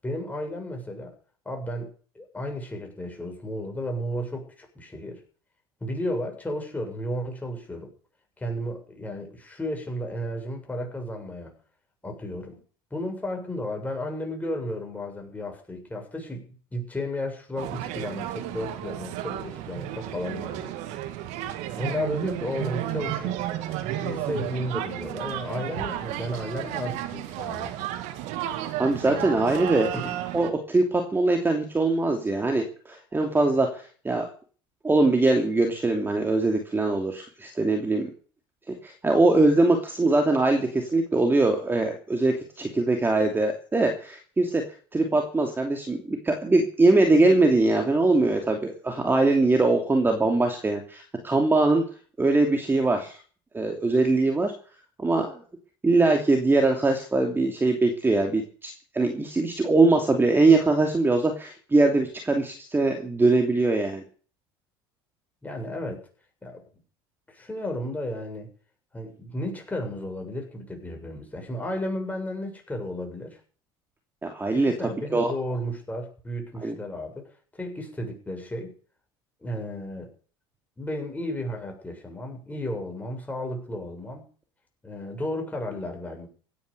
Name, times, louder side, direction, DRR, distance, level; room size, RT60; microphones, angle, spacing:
voice 1, 0.0-1.1 1.5-5.2 5.8-7.9 8.4-11.5 12.0-12.6 12.9-20.7 21.8-23.4 24.0-27.9 29.9-30.1 65.4-66.1 66.4-66.6 67.3-68.5 68.9-73.4 74.5-78.7 79.4-80.1 80.8-84.2 84.8-86.3, left 1 dB, 10° left, 2 dB, 7.5 m, -33 dB
sound 1, 17.6-30.5, right 13 dB, 65° right, 2.1 m, -33 dB
voice 2, 28.8-29.9 30.3-34.3 34.8-38.1 38.7-44.6 44.9-51.8 52.2-53.2 53.5-54.5 55.0-55.3 55.8-64.0 74.2-74.7 75.1-75.3 76.6-76.7, right 2 dB, 15° right, 4 dB, 2.8 m, -22 dB
16.5 x 10.0 x 6.8 m, 0.42 s
supercardioid pair, 90°, 13 cm